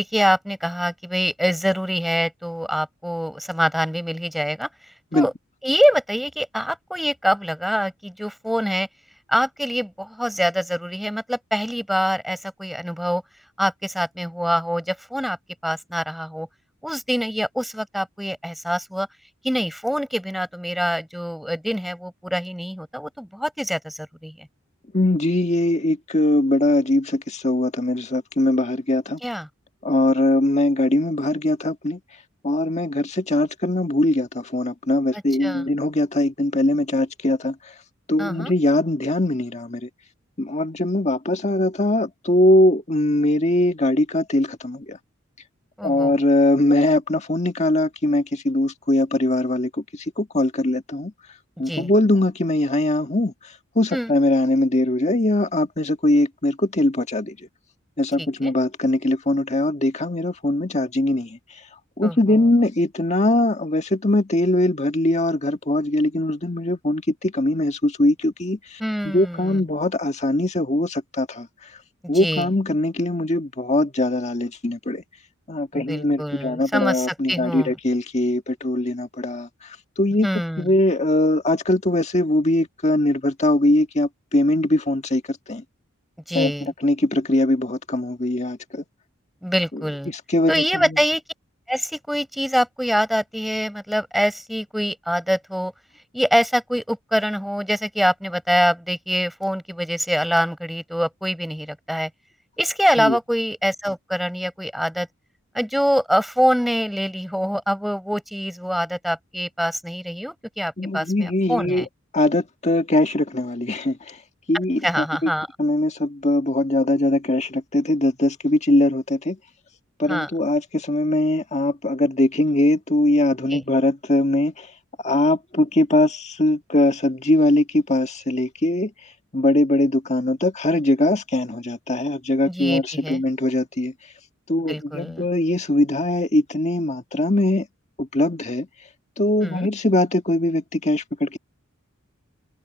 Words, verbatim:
देखिए, आपने कहा कि भई अ, ज़रूरी है तो आपको समाधान भी मिल ही जाएगा। तो बिल्कुल। ये बताइए कि आपको ये कब लगा कि जो फ़ोन है आपके लिए बहुत ज़्यादा ज़रूरी है? मतलब पहली बार ऐसा कोई अनुभव आपके साथ में हुआ हो जब फ़ोन आपके पास ना रहा हो, उस दिन या उस वक़्त आपको ये एहसास हुआ कि नहीं फ़ोन के बिना तो मेरा जो अ, दिन है वो पूरा ही नहीं होता, वो तो बहुत ही ज़्यादा ज़रूरी है? उम, जी, ये एक बड़ा अजीब-सा किस्सा हुआ था मेरे साथ कि मैं बाहर गया था क्या? और मैं गाड़ी में बाहर गया था अपने और मैं घर से चार्ज करना भूल गया था फ़ोन अपना। वैसे अच्छा। एक दिन हो गया था, एक दिन पहले मैं चार्ज किया था, तो हाँ, हाँ। मुझे याद ध्यान में नहीं रहा मेरे। और जब मैं वापस आ रहा था तो मेरे गाड़ी का तेल खत्म हो गया ओहो! और मैं अपना फ़ोन निकाला कि मैं किसी दोस्त को या परिवार वाले को किसी को कॉल कर लेता हूँ। उनको जी। बोल दूँगा कि मैं यहाँ-यहाँ हूँ, हो हुँ, सकता है मेरे आने में देर हो जाए या आप में से कोई एक मेरे को तेल पहुँचा दीजिए। ऐसा ठीक कुछ है। मैं बात करने के लिए फ़ोन उठाया और देखा मेरा फ़ोन में चार्जिंग ही नहीं है। उस दिन ओहो! इतना वैसे तो मैं तेल-वेल भर लिया और घर पहुँच गया, लेकिन उस दिन मुझे फ़ोन की इतनी कमी महसूस हुई क्योंकि जो काम हुँ। बहुत आसानी से हो सकता था, वो जी, काम करने के लिए मुझे बहुत ज़्यादा लाले झेलने पड़े। अ, कहीं मेरे को बिल्कुल, जाना पड़ा, समझ अपनी सकती गाड़ी हूँ। ढकेल के पेट्रोल लेना पड़ा। तो ये सब हुँ, चीज़ें अ, आजकल तो वैसे वो भी एक निर्भरता हो गई है कि आप पेमेंट भी फ़ोन से ही करते हैं। पैसे जी, रखने की प्रक्रिया भी बहुत कम हो गई है आजकल। तो बिल्कुल। इसके तो वजह ये से बताइए कि ऐसी कोई चीज़ आपको याद आती है मतलब ऐसी कोई आदत हो या ऐसा कोई उपकरण हो जैसा कि आपने बताया अब देखिए फ़ोन की वज़ह से अलार्म घड़ी तो अब कोई भी नहीं रखता है। इसके अलावा जी। कोई ऐसा उपकरण या कोई आदत अ, जो अ, फ़ोन ने ले ली हो, अब वो चीज़, वो आदत आपके पास नहीं रही हो क्योंकि आपके पास जी, में अब जी, फ़ोन ये है? आदत कैश रखने वाली है कि अच्छा, हाँ, हाँ, पहले हाँ। के समय में सब बहुत ज़्यादा-ज़्यादा कैश रखते थे, दस दस के भी चिल्लर होते थे। हाँ, परंतु आज के समय में आप अगर देखेंगे तो ये आधुनिक जी। भारत में आपके पास क सब्जी वाले के पास से लेके बड़े-बड़े दुकानों तक हर जगह स्कैन हो जाता है, हर जगह ये क्यूआर भी से है, पेमेंट हो जाती है। तो बिल्कुल। जब ये सुविधाएँ इतनी मात्रा में उपलब्ध है, तो हुँ, ज़ाहिर-सी बात है कोई भी व्यक्ति कैश पकड़ के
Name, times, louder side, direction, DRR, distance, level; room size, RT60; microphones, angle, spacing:
voice 1, 0.0-4.7 5.1-5.3 5.6-8.9 9.3-13.2 13.6-15.4 15.6-16.5 16.8-19.1 19.4-24.4 29.2-29.5 35.1-35.7 38.2-38.5 45.8-46.1 51.7-51.9 53.9-54.1 58.2-58.5 62.0-62.4 68.8-69.6 72.1-72.5 75.7-77.7 80.2-80.7 86.3-86.7 89.4-90.1 90.5-91.2 91.7-95.7 96.1-102.1 102.6-105.1 105.5-111.9 114.8-115.5 120.1-120.3 123.5-123.6 132.5-133.2 134.7-135.3 139.4-139.7, equal, ahead, 4.5 m, -24 dB
voice 2, 24.9-29.2 29.8-32.0 32.4-37.5 38.1-39.9 40.4-45.0 45.8-51.1 51.6-53.3 53.7-57.4 58.0-61.4 62.0-71.5 72.1-75.0 75.5-80.3 80.6-85.6 86.3-88.8 89.7-91.0 103.0-103.2 110.8-111.9 112.1-114.2 114.5-115.3 115.6-119.4 120.0-124.7 125.0-128.9 129.3-133.9 134.5-137.7 138.0-138.7 139.2-141.4, left 1 dB, 35° left, 1.7 m, -21 dB
open air
head